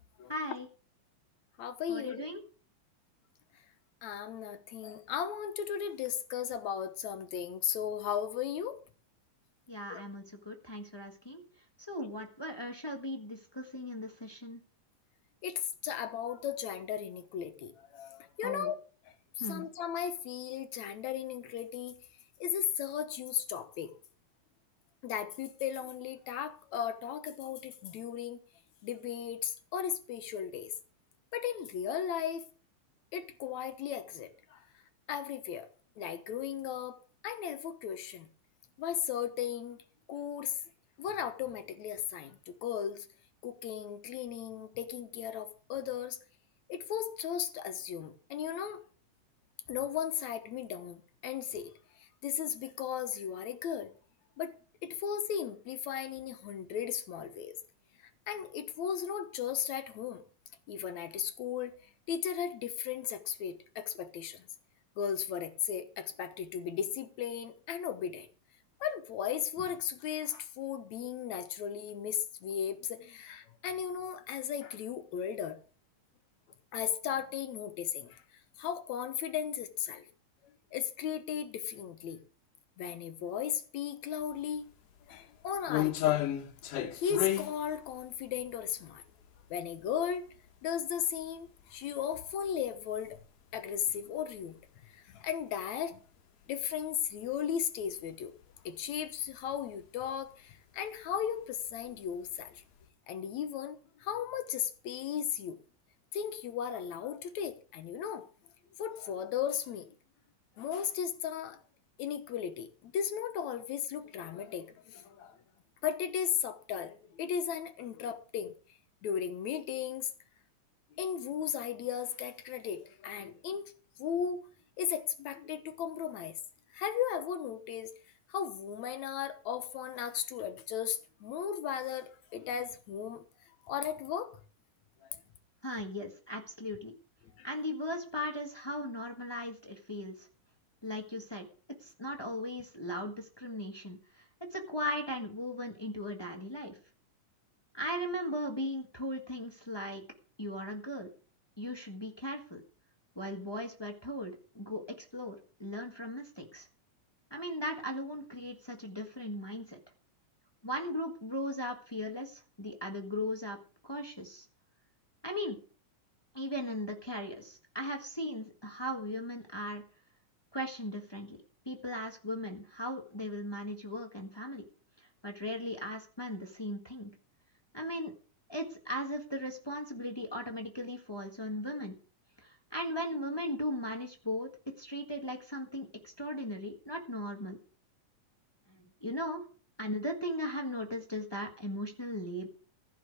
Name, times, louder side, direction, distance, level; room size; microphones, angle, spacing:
voice 1, 0.3-0.7 1.9-2.4 9.7-11.4 11.9-14.6 18.4-18.7 19.4-19.7 135.6-136.9 137.4-140.3 140.8-141.5 141.8-144.2 144.5-146.8 147.7-150.0 150.4-151.1 151.6-152.6 153.1-156.7 157.3-159.8 160.6-163.6 163.8-164.4 165.2-165.6 166.3-169.8 170.5-171.4 171.6-174.6 175.2-177.1 177.7-178.1 178.5-181.9 182.4-184.5 184.8-187.6 188.7-189.4 189.8-192.5, left 1 dB, 35° left, 0.4 m, -38 dB
voice 2, 1.6-2.2 4.0-8.8 9.9-10.0 15.4-18.8 19.4-22.0 22.4-23.9 25.0-28.4 28.8-30.7 31.3-32.5 33.1-34.6 35.1-35.7 36.0-38.3 38.8-39.8 40.1-40.6 41.0-43.1 43.4-46.2 46.7-48.8 49.7-51.7 52.2-53.9 54.4-54.5 54.8-57.5 58.3-60.2 60.7-61.7 62.1-64.5 65.0-68.3 68.8-75.6 76.7-78.2 78.6-80.1 80.7-82.2 82.8-84.7 85.1-86.1 86.9-89.0 89.5-90.3 90.6-93.2 93.5-94.6 94.9-96.0 96.5-98.3 98.7-102.6 103.1-105.6 106.1-108.3 108.8-109.9 110.6-111.6 112.0-115.4 115.8-118.5 119.0-120.1 121.0-123.6 124.0-124.5 124.8-126.3 126.7-127.9 128.3-133.2 133.6-134.3 137.4-137.5, left 9 dB, 70° left, 2.3 m, -36 dB
sound 1, 84.3-84.4 84.9-90.0 90.3-90.5 91.2-91.3 91.6-91.7 92.7-92.8 93.1-93.2 93.8-93.9 94.2-94.3 96.4-96.5 97.8-98.1 98.5-98.9 99.3-99.5 99.8-99.9 101.0-101.2 101.8-102.5 102.8-102.9, left 13 dB, 90° left, 2.7 m, -32 dB
15.5 x 5.8 x 8.2 m
omnidirectional pair, 3.6 m